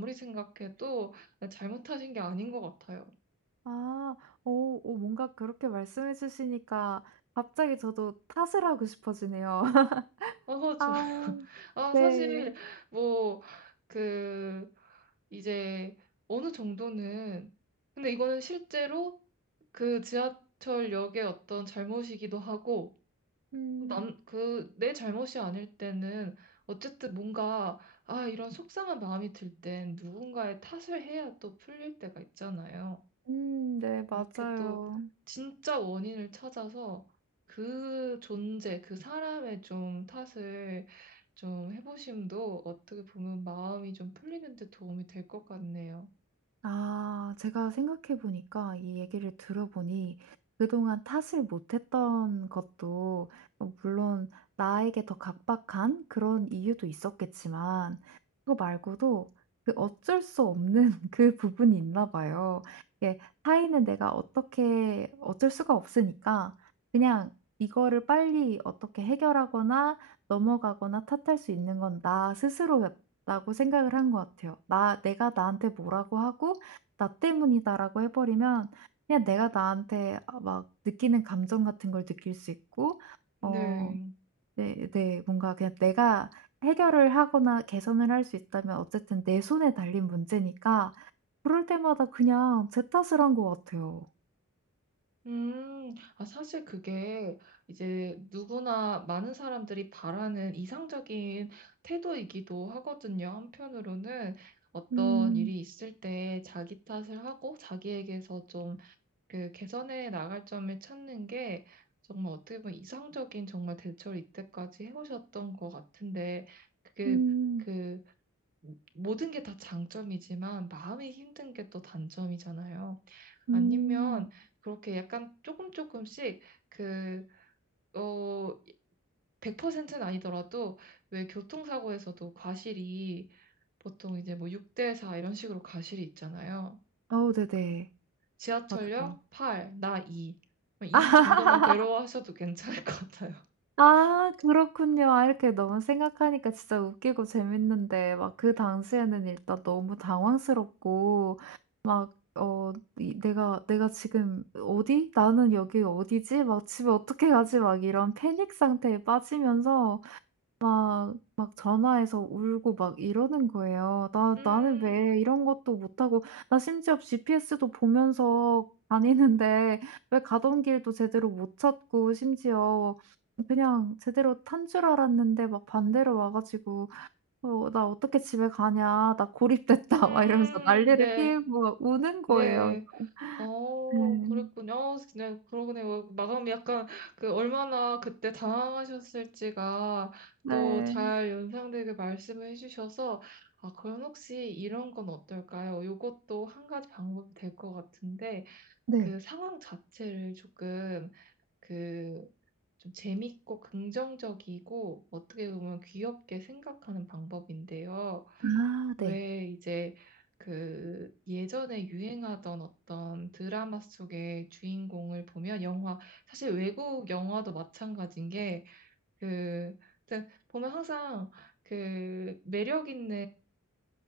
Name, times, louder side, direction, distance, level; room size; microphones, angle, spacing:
voice 1, 0.0-3.0 10.5-15.0 15.3-15.9 16.3-17.5 18.0-19.1 19.7-20.3 20.6-22.9 23.8-33.0 34.1-34.3 34.6-34.8 35.3-37.0 37.5-46.1 83.4-84.1 95.2-108.9 109.3-111.8 112.1-116.7 117.0-117.2 117.7-118.0 118.6-127.4 127.9-128.5 129.4-133.4 134.0-136.8 138.4-140.3 140.8-143.4 164.4-165.1 180.0-181.3 182.3-182.8 183.4-198.7 199.0-201.3 201.7-202.3 202.9-208.5 209.0-218.9 219.2-219.7 220.1-220.2 220.5-223.3, right 3 dB, 40° right, 0.7 m, -37 dB
voice 2, 3.7-4.1 4.5-7.0 7.4-10.3 10.8-11.4 11.9-12.5 23.5-24.0 33.3-35.1 46.6-50.1 50.6-54.3 54.6-58.2 58.5-59.3 59.8-66.5 66.9-67.3 67.6-68.6 68.9-72.9 73.3-80.6 81.0-83.2 83.4-84.0 84.6-91.1 91.4-94.1 104.9-105.5 117.1-117.6 123.5-124.3 137.1-137.9 139.0-139.1 140.9-141.8 143.8-151.6 151.8-152.1 152.4-160.2 160.6-168.6 168.9-172.9 173.5-177.1 177.4-182.8 183.2-183.5 183.9-184.5 190.5-191.1 198.9-199.1 208.4-209.2, right 7 dB, 85° right, 0.4 m, -27 dB
16.5 x 5.5 x 2.3 m
head